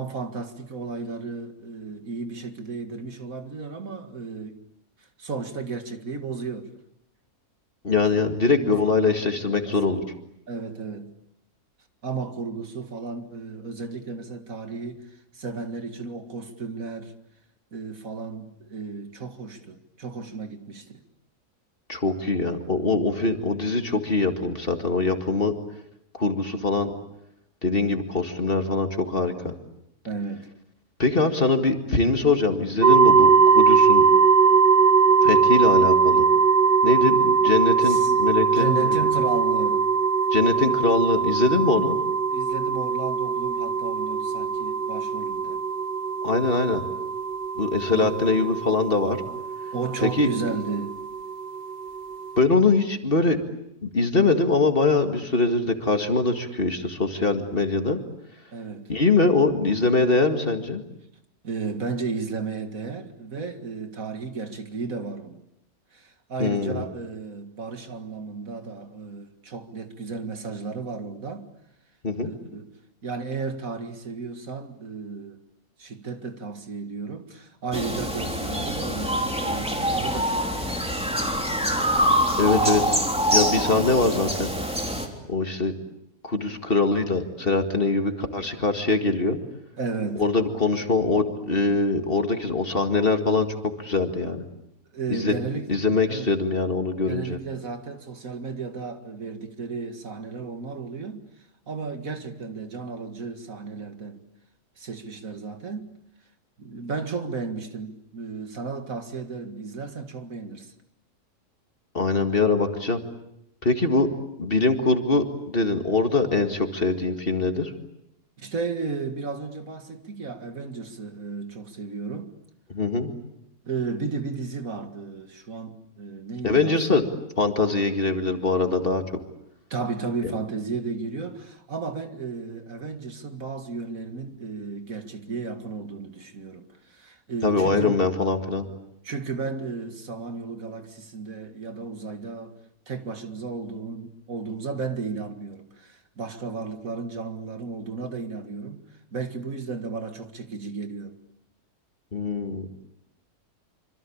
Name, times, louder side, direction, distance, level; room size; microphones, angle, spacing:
voice 1, 0.0-4.5 5.0-6.7 8.1-8.2 8.7-8.8 9.2-9.7 10.5-11.1 12.0-15.1 15.3-17.1 17.7-21.0 30.1-30.5 37.8-38.1 38.5-39.9 42.3-45.6 47.9-48.2 49.7-51.0 58.5-58.9 61.4-65.4 65.9-71.5 72.2-72.7 73.0-75.4 75.8-80.7 89.8-90.2 94.9-95.7 96.1-96.3 97.1-101.2 101.7-104.3 104.8-105.9 106.6-110.7 118.4-122.3 123.6-127.0 129.7-138.0 139.0-142.6 142.9-151.2, right 4 dB, 60° right, 2.4 m, -34 dB
voice 2, 7.8-10.0 21.9-25.5 26.1-26.9 27.6-29.5 31.0-34.0 35.2-36.3 36.8-38.9 40.3-42.0 46.2-46.8 47.6-49.2 50.0-50.3 52.4-53.4 53.9-58.0 58.9-60.8 66.4-66.8 72.0-72.3 82.4-82.8 83.3-84.5 85.3-85.7 86.2-89.4 90.2-93.5 93.8-94.4 95.1-95.3 95.7-97.4 111.9-113.0 113.6-114.1 114.4-117.7 122.7-123.1 126.4-127.0 127.4-129.0 137.4-138.7 152.1-152.7, left 3 dB, 35° left, 2.2 m, -23 dB
sound 1, 32.8-52.4, right 5 dB, 40° right, 1.8 m, -21 dB
sound 2, 77.7-85.1, equal, 5° right, 3.5 m, -25 dB
26.5 x 26.0 x 8.7 m
omnidirectional pair, 1.6 m